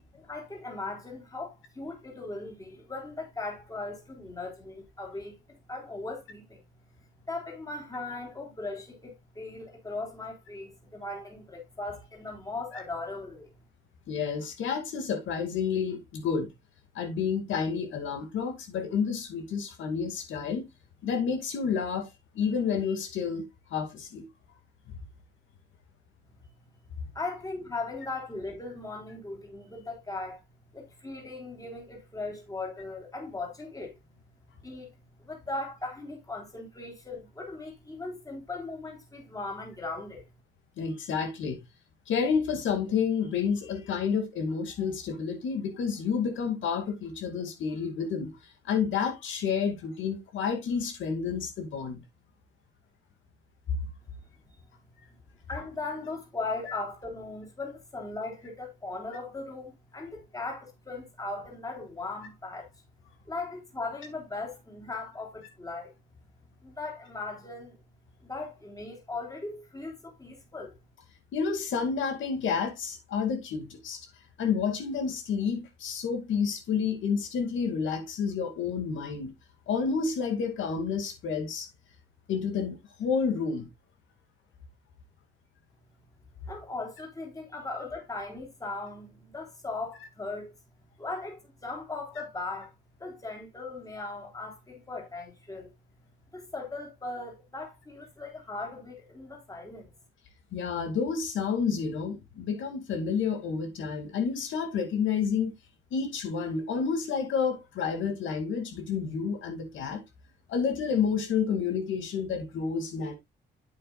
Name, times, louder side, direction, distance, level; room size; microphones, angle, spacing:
voice 1, 0.1-6.6 7.3-13.5 27.1-30.4 30.7-33.9 34.6-34.9 35.2-40.2 55.5-62.7 63.3-65.9 66.6-67.8 68.2-70.8 86.5-90.5 91.0-92.7 93.0-95.7 96.3-99.9, left 3 dB, 15° left, 3.4 m, -38 dB
voice 2, 14.1-16.5 16.9-20.7 21.0-23.4 23.7-24.2 24.9-25.0 40.8-41.6 42.1-48.3 48.6-52.0 53.8-53.9 56.7-56.8 71.3-74.0 74.4-79.3 79.7-81.7 82.3-83.7 100.5-105.5 105.9-110.0 110.5-113.1, left 6 dB, 75° left, 2.2 m, -30 dB
8.8 x 8.0 x 2.3 m
cardioid pair, 90°, 20 cm